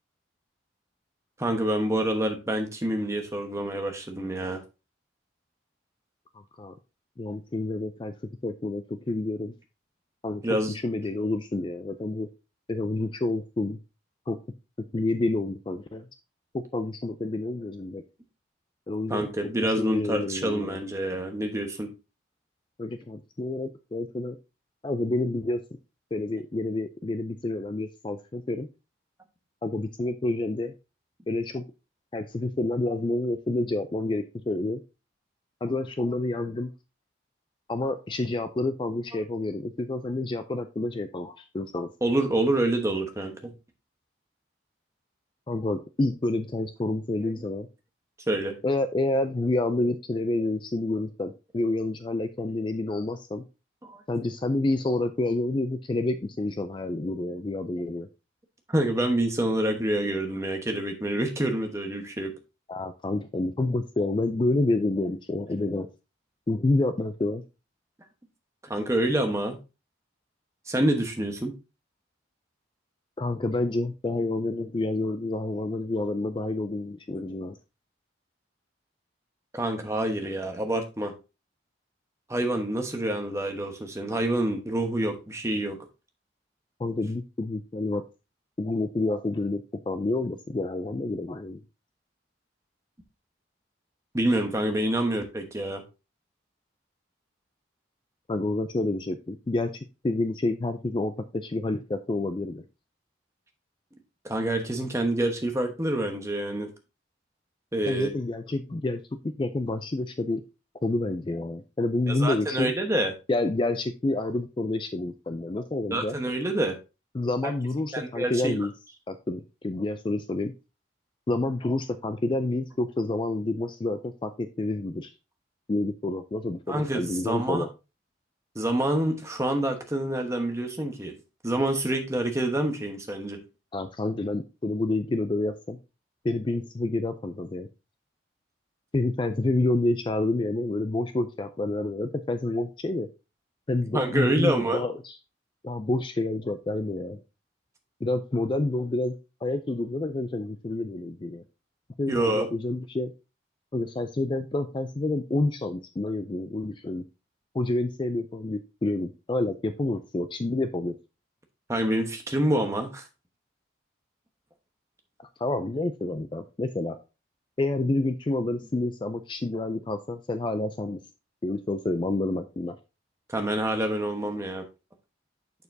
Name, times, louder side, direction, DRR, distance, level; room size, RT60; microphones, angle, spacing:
voice 1, 1.4-4.6 10.4-10.7 19.1-21.9 42.0-43.5 48.3-48.5 53.9-54.0 58.7-62.3 68.6-69.6 70.7-71.5 77.2-77.3 79.5-81.1 82.3-85.8 94.1-95.8 104.2-106.7 107.7-108.1 112.1-113.1 115.9-116.8 117.4-117.5 117.9-118.5 126.7-127.6 128.5-131.1 131.4-133.4 143.9-144.8 152.1-152.5 161.7-163.0 173.3-174.6, right 1 dB, 15° right, 4 dB, 1.1 m, -27 dB
voice 2, 6.3-6.7 7.2-8.1 8.4-9.5 10.2-12.3 12.7-13.8 14.3-14.4 14.9-16.1 16.7-18.0 18.9-19.3 19.8-20.8 22.8-24.4 24.8-25.6 26.1-28.7 29.6-30.7 31.3-31.6 32.1-34.8 35.6-36.7 37.7-41.9 45.5-47.7 48.6-53.4 54.1-58.1 62.7-65.9 66.5-67.4 73.2-77.6 86.8-88.0 88.6-91.6 98.3-102.6 107.9-110.4 110.8-112.7 113.3-116.2 117.1-118.7 119.1-120.5 121.3-125.1 125.7-127.7 133.7-135.8 136.2-137.7 138.9-143.1 143.7-145.2 145.6-147.2 148.0-151.4 152.0-153.1 153.7-157.0 157.5-160.9 165.4-167.0 167.6-171.0 171.4-172.8, left 2 dB, 25° left, 9 dB, 0.3 m, -28 dB
6.7 x 6.7 x 2.7 m, 0.29 s
head